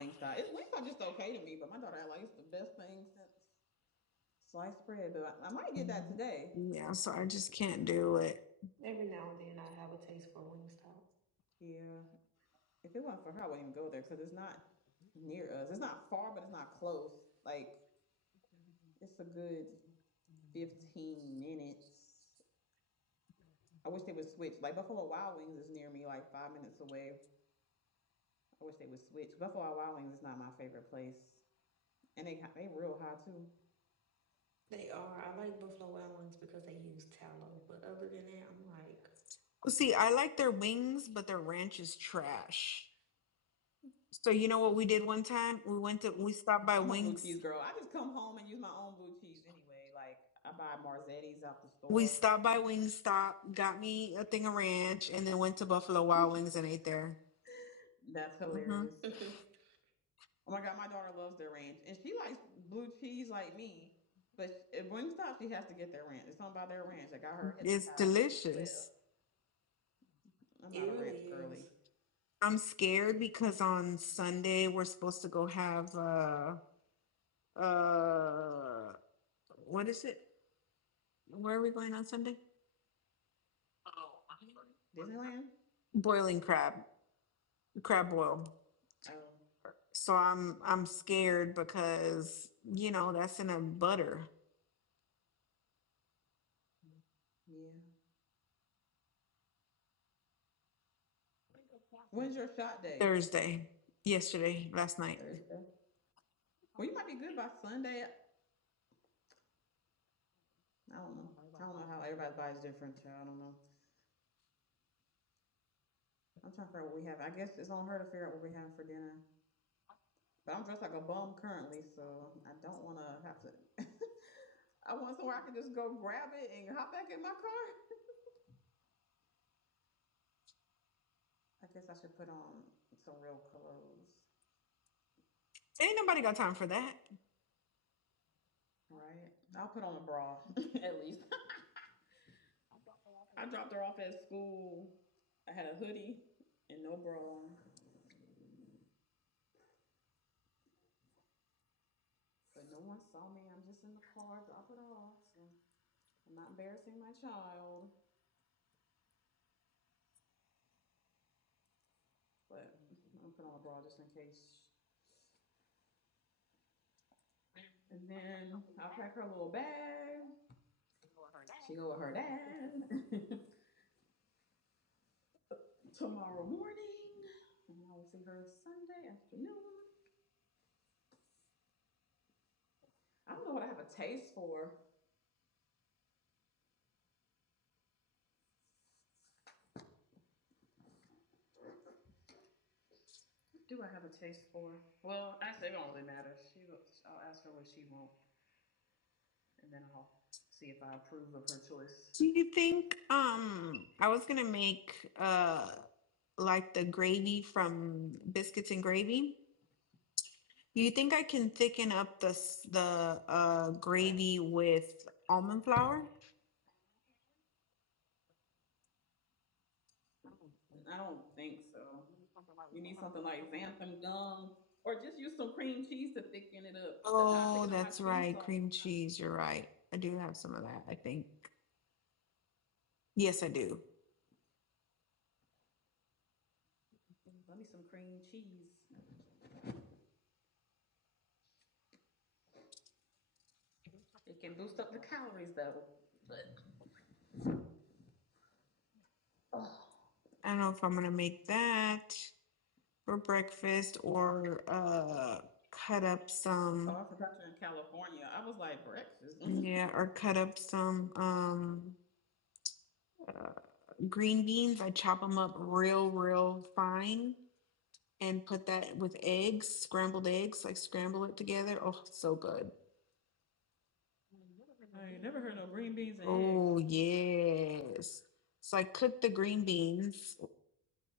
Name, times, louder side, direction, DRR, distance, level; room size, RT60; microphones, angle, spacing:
voice 1, 0.0-3.3 4.5-6.5 7.7-7.9 11.6-12.1 12.9-14.6 15.1-17.1 17.4-17.7 19.0-19.8 20.5-22.1 23.8-27.2 28.6-31.2 32.2-33.5 43.8-43.9 46.8-50.1 50.4-51.5 51.8-52.1 56.1-56.3 57.4-59.0 60.5-63.9 64.4-68.1 68.6-68.8 70.6-71.7 84.9-85.5 89.0-89.4 97.5-97.9 102.1-103.1 105.2-105.6 106.8-108.1 110.9-111.3 111.6-113.5 116.4-119.2 120.5-123.5 123.8-127.8 131.7-132.7 133.0-134.1 138.9-142.5 143.4-144.9 145.5-146.2 146.7-148.8 149.5-149.7 152.5-155.5 156.3-157.9 162.5-164.7 167.9-170.4 171.6-173.5 173.8-173.9 175.5-179.9 183.3-184.8 189.5-189.9 190.8-191.2 191.6-192.0 192.3-192.5 192.9-193.0 193.7-198.1 199.6-200.1 200.5-202.2 203.6-204.0 210.2-210.3 214.0-214.1 220.2-220.3 220.7-222.1 222.7-224.5 224.8-228.5 228.8-228.9 237.5-240.0 242.5-242.7 244.3-245.9 246.2-247.6 248.0-248.1 249.5-250.1 256.9-259.7 274.9-276.7, left 3 dB, 25° left, 7 dB, 1.5 m, -47 dB
voice 2, 6.6-8.4 39.6-42.9 44.2-47.2 51.9-57.1 58.5-58.9 67.4-68.7 72.4-76.6 77.6-79.0 79.6-80.1 81.3-82.4 84.0-84.2 84.5-84.6 85.9-86.8 87.8-88.5 89.0-89.1 89.9-94.3 101.9-102.0 103.0-103.7 104.1-105.2 111.5-111.6 135.8-136.9 143.1-143.2 167.6-167.7 168.9-169.0 171.2-171.7 201.5-201.6 202.1-202.8 203.1-205.9 206.4-209.3 210.8-214.8 215.3-216.0 222.6-222.7 227.0-229.7 229.9-231.2 233.2-233.8 250.4-252.3 253.1-255.4 255.7-256.9 259.5-261.9 263.3-263.5 264.0-267.3 268.2-272.7 274.9-275.2 276.2-278.2 278.6-280.5, left 9 dB, 40° left, 16 dB, 0.6 m, -34 dB
voice 3, 8.8-11.0 34.7-39.1 59.0-59.3 59.6-59.8 70.7-71.7, right 5 dB, 80° right, 3 dB, 2.7 m, -47 dB
22.0 x 9.3 x 3.3 m, 0.69 s
cardioid pair, 130°, 39 cm